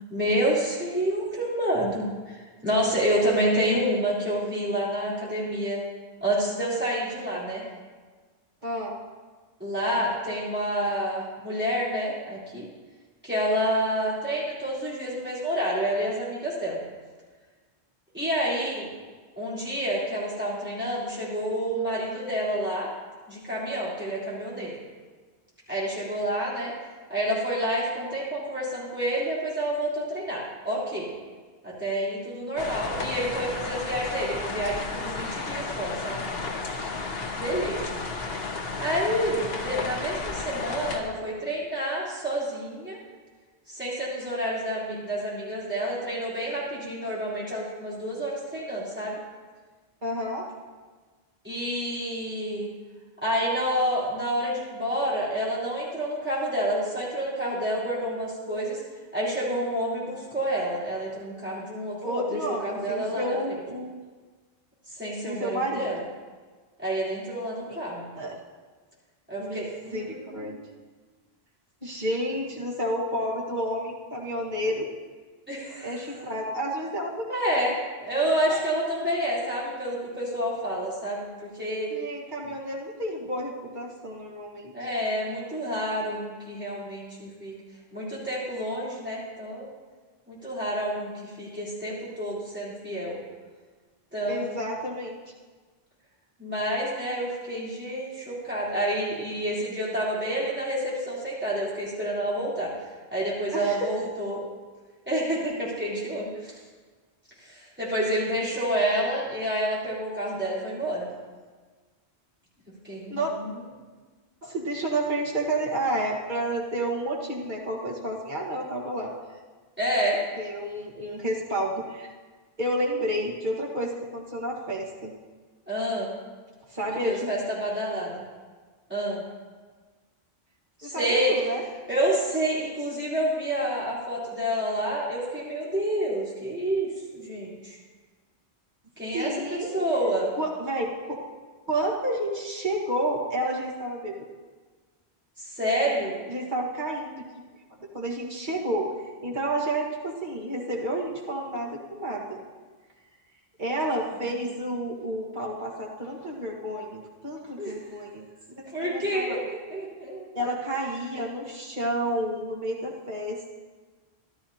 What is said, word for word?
Meu senhor amado. Nossa, eu também tenho uma que eu vi lá na academia, antes de eu sair de lá, né? Ah, Lá tem uma mulher, né, aqui, que ela treina todos os dias no mesmo horário, ela e as amigas dela. E aí, um dia que elas estavam treinando, chegou o marido dela lá de caminhão, porque ele é caminhoneiro. Aí ele chegou lá, né? Aí ela foi lá e ficou um tempo conversando com ele e depois ela voltou a treinar. Ok. Até aí tudo normal. E ele foi fazer as viagens dele. Ele viaja uns vinte dias fora, sabe? Beleza. Aí, na mesma semana, ela foi treinar sozinha, sem ser nos horários da das amigas dela. Treinou bem rapidinho. Normalmente ela fica umas duas horas treinando, sabe? aham. E aí na, na hora de ir embora, ela não entrou no carro dela, ela só entrou no carro dela, guardou umas coisas, aí chegou um homem e buscou ela. Ela entrou no carro de um outro homem, Outro deixou o carro homem, sem dela lá ser na frente, o, o, sem ser sem o ser o marido marido. dela. Aí ela entrou lá no carro. Eita, Aí eu fiquei, misericórdia. Gente do céu, o pobre do homem caminhoneiro é chifrado. Às vezes ela também. é, eu acho que ela também é, sabe? Pelo que o pessoal fala, sabe? Porque Porque caminhoneiro não tem boa reputação normalmente. é muito raro um que realmente fique muito tempo longe, né? Então, muito raro algum que fique esse tempo todo sendo fiel. Então, Exatamente. mas, né, eu fiquei, gente, chocada. Aí, e esse dia eu tava bem ali na recepção sentada, eu fiquei esperando ela voltar. Aí depois ela voltou, eu fiquei de olho. Depois ele deixou ela e aí ela pegou o carro dela e foi embora. Eu fiquei, Nossa, hum, se deixou na frente da cadeira. Ah, é pra ter um motivo, né? Qualquer coisa fala assim, ah, não, eu tava lá. é, Ter um, um respaldo. Eu lembrei de outra coisa que aconteceu na festa. ah, meu Sabe? Deus, festa badalada. Ah, Você sabe tudo, sei, né? eu sei, inclusive eu vi a, a foto dela lá, eu fiquei, meu Deus, que isso, gente? Quem é essa Sim. pessoa? Qu- Véi, qu- quando a gente chegou, ela já estava bêbada. Sério? Já estava caindo de bêbada quando a gente chegou. Então ela já, tipo assim, recebeu a gente falando nada com nada. Ela fez o, o Paulo passar tanta vergonha, tanta vergonha. Você Por não tem noção. quê? Ela caía no chão, no meio da festa.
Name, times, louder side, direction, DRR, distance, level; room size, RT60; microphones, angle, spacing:
voice 1, 0.1-5.8 6.2-7.6 9.6-12.7 13.2-16.8 18.1-18.9 19.4-22.9 23.3-24.7 25.7-26.7 27.1-31.1 31.6-36.2 37.4-38.0 38.8-43.0 43.7-49.2 51.4-52.7 53.2-58.8 59.1-63.5 64.9-66.0 66.8-68.0 69.3-70.7 75.5-76.0 77.3-81.9 84.7-87.5 87.9-89.7 90.3-93.2 94.1-94.5 96.4-102.7 103.1-104.4 105.1-106.5 107.4-111.1 112.9-113.5 119.8-120.2 125.7-126.1 126.9-128.2 128.9-129.2 130.8-131.3 131.9-137.8 139.0-140.3 145.5-146.2 157.6-157.8 158.7-160.3, equal, 10° right, -9 dB, 4.0 m, -28 dB
voice 2, 8.6-9.0 50.0-50.5 62.0-64.0 65.2-65.9 67.7-67.8 68.2-68.4 69.4-70.6 71.8-74.9 75.8-77.8 78.5-78.6 81.9-84.7 94.2-95.2 103.5-104.0 113.1-113.3 114.4-119.1 120.4-122.1 122.6-125.1 126.7-127.4 130.8-131.6 139.1-139.9 140.4-141.2 141.7-144.1 146.3-147.3 147.8-148.9 149.2-152.4 153.6-158.3 158.6-159.5 160.4-163.5, right 1 dB, 50° right, -3 dB, 1.9 m, -30 dB
sound 1, 32.6-41.0, left 3 dB, 70° left, 1.2 m, -33 dB
14.5 x 12.5 x 2.9 m, 1.4 s
omnidirectional pair, 1.1 m